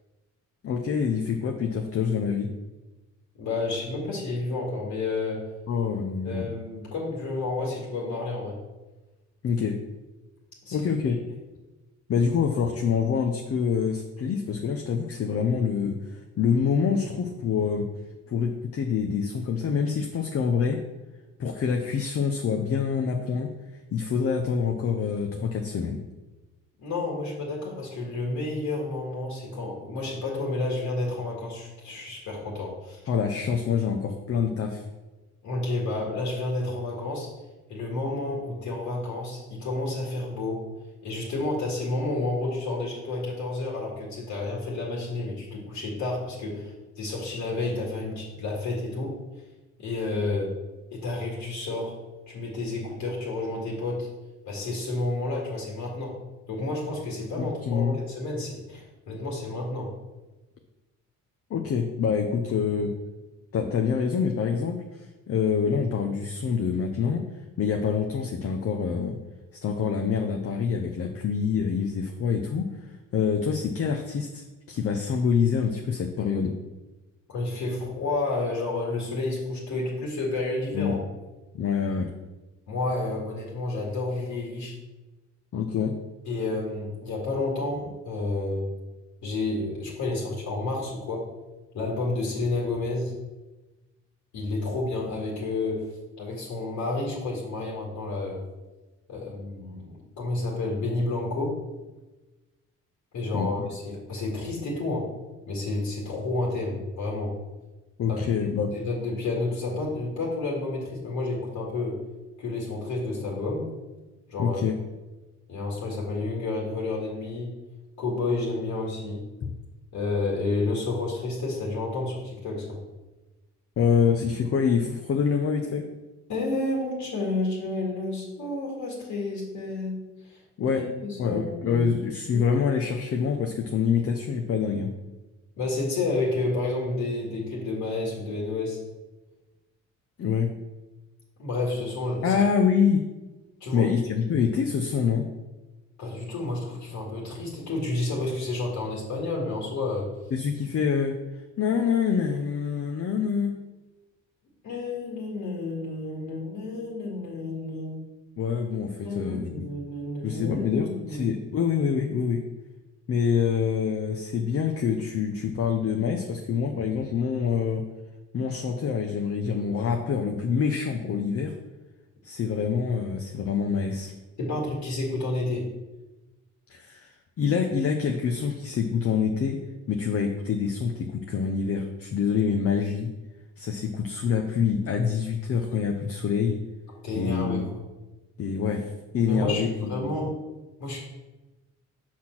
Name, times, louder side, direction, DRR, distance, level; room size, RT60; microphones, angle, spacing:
voice 1, 0.6-2.5 5.7-6.5 9.4-9.8 10.7-11.2 12.1-17.9 18.3-20.8 21.4-23.5 23.9-26.0 33.1-34.8 57.4-58.0 61.5-62.9 63.5-64.8 65.3-67.2 67.6-69.2 69.6-72.7 73.1-76.5 80.7-81.0 81.5-82.1 85.5-85.9 103.3-103.5 108.0-108.7 114.4-114.8 123.8-125.9 130.6-130.8 131.2-134.9 140.2-140.5 142.2-143.0 143.7-145.2 150.3-151.1 151.6-153.5 158.4-159.7 160.2-162.4 163.1-167.8 168.3-171.5 172.2-174.1 176.7-179.6 179.9-183.1 183.6-186.6 187.1-187.6 188.4-190.1, left 6 dB, 50° left, 4 dB, 0.7 m, -26 dB
voice 2, 3.4-5.5 6.2-8.6 10.6-10.8 26.8-33.0 35.4-37.3 37.7-40.6 41.0-49.2 49.8-50.6 50.9-52.0 52.3-54.1 54.5-56.2 56.5-59.9 77.3-81.0 82.7-84.7 86.3-88.7 89.2-91.2 91.7-93.1 94.3-95.9 96.2-98.4 99.1-101.6 103.1-105.1 105.5-107.3 108.1-108.3 108.8-112.0 112.4-113.7 114.3-114.6 115.5-117.5 118.0-119.2 119.9-122.8 126.3-130.0 130.3-130.4 130.7-131.9 132.3-132.5 135.6-138.8 141.4-142.3 143.6-143.9 146.0-150.1 154.6-158.1 159.0-161.3 174.4-175.6 187.0-187.8 189.3-190.3 190.8-191.0, left 2 dB, 75° left, -3 dB, 2.0 m, -30 dB
5.8 x 4.3 x 6.0 m, 1.1 s
cardioid pair, 90°, 30 cm